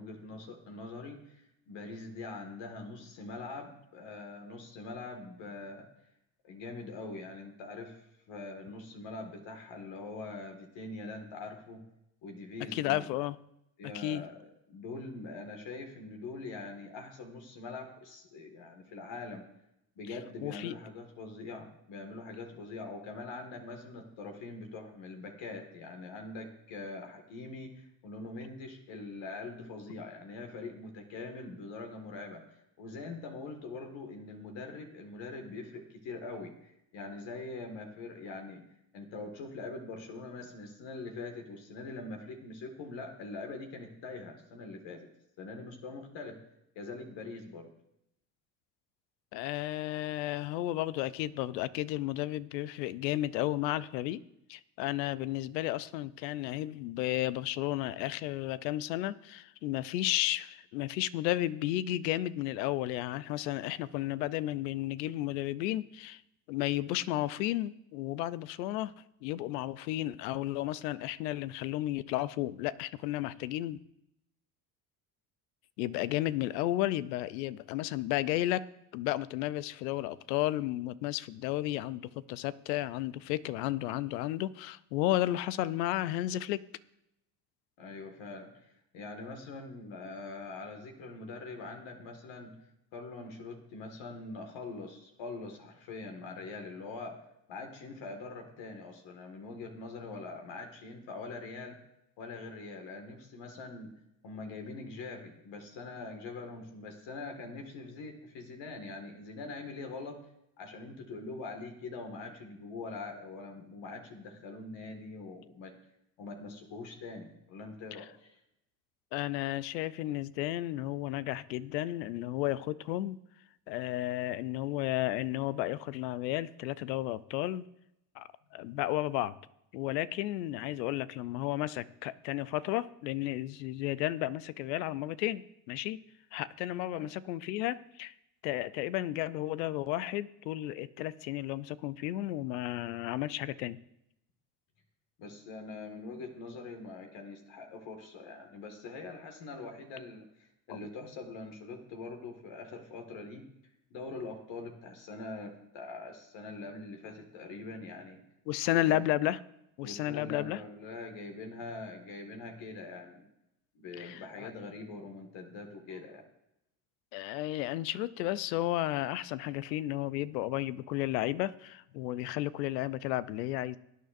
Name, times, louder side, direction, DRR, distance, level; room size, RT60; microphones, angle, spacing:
voice 1, 0.0-5.9 6.4-8.0 8.3-11.8 12.2-13.1 13.8-19.4 20.0-38.6 38.9-45.0 45.4-46.4 46.8-47.7 87.8-92.5 92.9-97.2 97.5-101.8 102.2-103.9 104.2-110.2 110.6-115.8 116.2-118.4 128.4-128.5 136.9-137.1 145.2-153.4 153.9-158.2 158.7-159.0 159.8-163.3 163.8-166.3, left 3 dB, 60° left, 4 dB, 1.9 m, -43 dB
voice 2, 12.7-13.4 13.9-14.2 20.4-20.7 49.3-54.2 54.5-66.2 66.5-68.9 69.2-73.8 75.8-78.6 78.9-86.6 119.1-123.2 123.7-127.6 128.2-129.4 129.7-136.0 136.3-138.1 138.4-143.8 150.7-150.8 158.5-159.4 159.8-160.6 164.0-164.5 167.1-173.8, left 15 dB, 85° left, 18 dB, 0.6 m, -33 dB
18.5 x 9.3 x 2.5 m, 0.83 s
hypercardioid pair, 70°, 49 cm